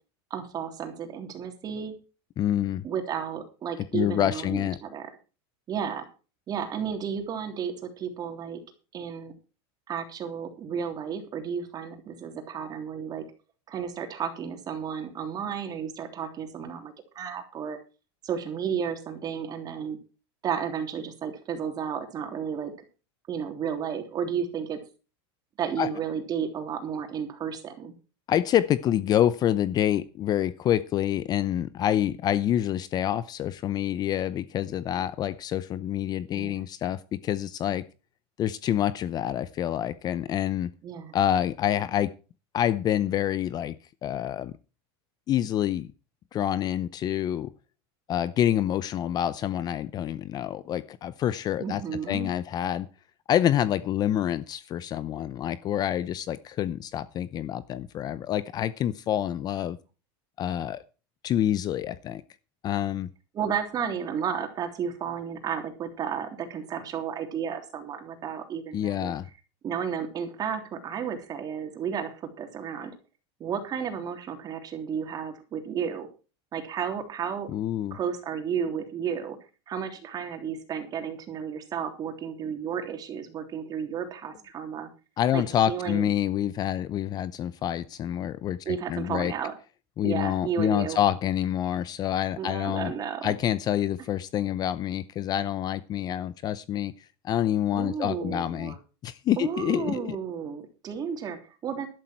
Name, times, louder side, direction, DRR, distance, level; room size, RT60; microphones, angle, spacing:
voice 1, 0.3-2.0 2.8-5.1 5.7-6.1 6.5-8.6 8.9-9.3 9.9-13.2 13.7-17.8 18.2-20.0 20.4-22.7 23.3-24.8 25.6-27.9 36.3-36.6 40.8-41.2 51.6-52.3 63.3-69.1 69.6-72.9 73.4-76.1 76.5-77.5 77.9-79.4 79.7-84.9 85.3-86.1 88.6-89.5 90.0-91.0 92.4-93.3 97.7-98.8 99.4-101.9, right 7 dB, 30° right, 6 dB, 3.3 m, -33 dB
voice 2, 2.4-2.8 3.9-4.8 25.8-25.9 28.3-37.8 38.4-40.7 41.1-42.1 42.5-43.8 44.0-44.5 45.3-45.9 46.3-47.5 48.1-51.8 52.1-52.9 53.3-59.8 60.4-60.8 61.2-62.2 62.6-63.1 68.7-69.3 77.5-78.0 85.2-89.3 90.0-92.9 93.2-96.9 97.2-98.7 99.0-100.2, left 11 dB, 30° left, 17 dB, 0.6 m, -27 dB
12.0 x 12.0 x 4.5 m, 0.33 s
supercardioid pair, 150°, 14 cm